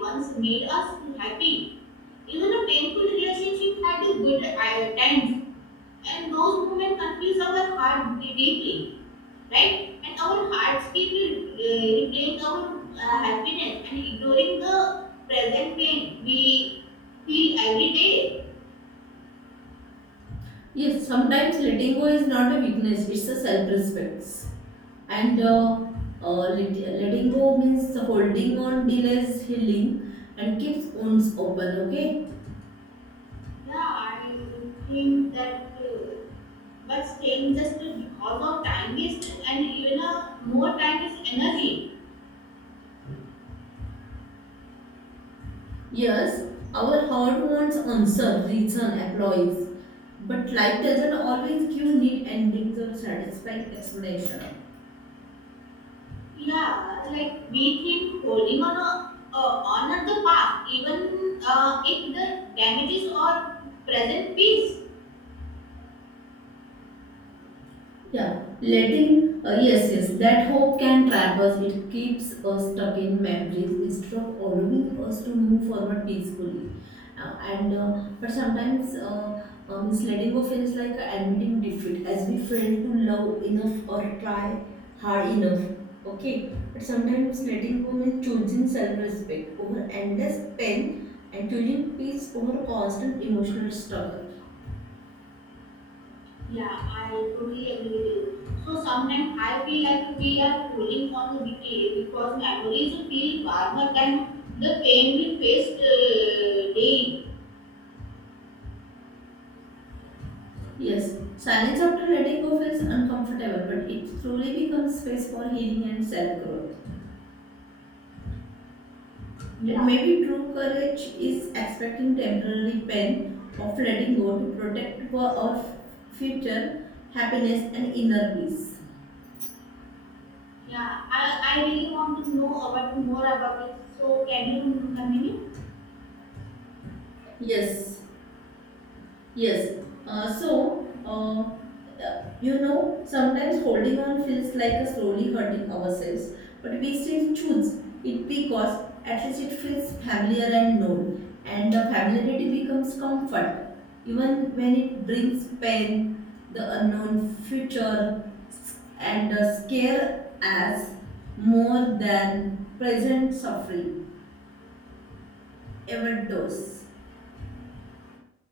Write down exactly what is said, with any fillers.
once made us happy. Even a painful relationship had a good uh, times, and those moments confuse our heart deeply, right? And our hearts keep re- uh, replaying our uh, happiness and ignoring the present pain we feel every day. Yes, sometimes letting go is not a weakness, it's a self respect. And uh, uh, let, letting go means holding on delays healing and keeps wounds open, okay? Yeah, I think that, uh, but staying just because of time waste and even a more time is energy. Yes, our heart wants answer, reason, applause. But life doesn't always give neat endings or satisfying explanation. Yeah, like we think holding on a uh, honor the past, even uh, if the damages or present peace. Yeah, letting, uh, yes, yes, that hope can trap us. It keeps us stuck in memories instead of allowing us to move forward peacefully. Uh, and uh, but sometimes uh, uh, means letting go feels like admitting defeat as we fail to love enough or try hard enough. Okay, but sometimes letting go means choosing self-respect over endless pain and choosing peace over constant emotional struggle. Yeah, I totally agree with you. So sometimes I feel like we are holding on the decay because memories feel warmer than the pain we faced uh, daily. Yes, silence after letting go feels uncomfortable, but it slowly becomes space for healing and self growth. And Yeah. maybe true courage is expecting temporary pain of letting go to protect our our future happiness and inner peace. Yeah, I, I really want to know about more about it. So can you continue? Yes, yes. Uh, so, uh, uh, you know, sometimes holding on feels like a slowly hurting ourselves, but we still choose it because at least it feels familiar and known, and the familiarity becomes comfort, even when it brings pain, the unknown future, and the scare as more than present suffering ever does.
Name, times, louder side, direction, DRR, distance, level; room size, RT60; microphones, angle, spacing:
voice 1, 0.0-1.6 2.3-3.5 3.8-5.3 6.0-8.8 9.5-9.7 10.0-11.3 11.6-14.9 15.3-16.7 17.3-18.3 33.7-34.6 34.9-35.5 35.8-36.0 36.9-39.1 39.4-41.7 56.4-58.9 59.3-62.3 62.6-63.4 63.9-64.6 96.5-98.2 98.7-104.2 104.6-107.1 119.6-119.9 130.7-133.7 134.0-135.3, left 1 dB, 85° left, -4 dB, 0.8 m, -24 dB
voice 2, 20.7-24.4 25.1-32.2 45.9-49.7 50.2-54.5 56.8-56.9 68.0-84.7 85.0-85.7 86.0-86.5 86.7-91.0 91.3-94.3 110.8-116.7 119.7-125.7 126.1-126.8 127.1-128.9 137.4-138.0 139.4-141.6 142.0-151.2 151.4-153.7 154.0-156.1 156.5-158.3 159.0-160.9 161.4-164.0 165.9-166.7, right 1 dB, 35° right, -4 dB, 0.4 m, -25 dB
2.3 x 2.2 x 2.8 m, 0.76 s
head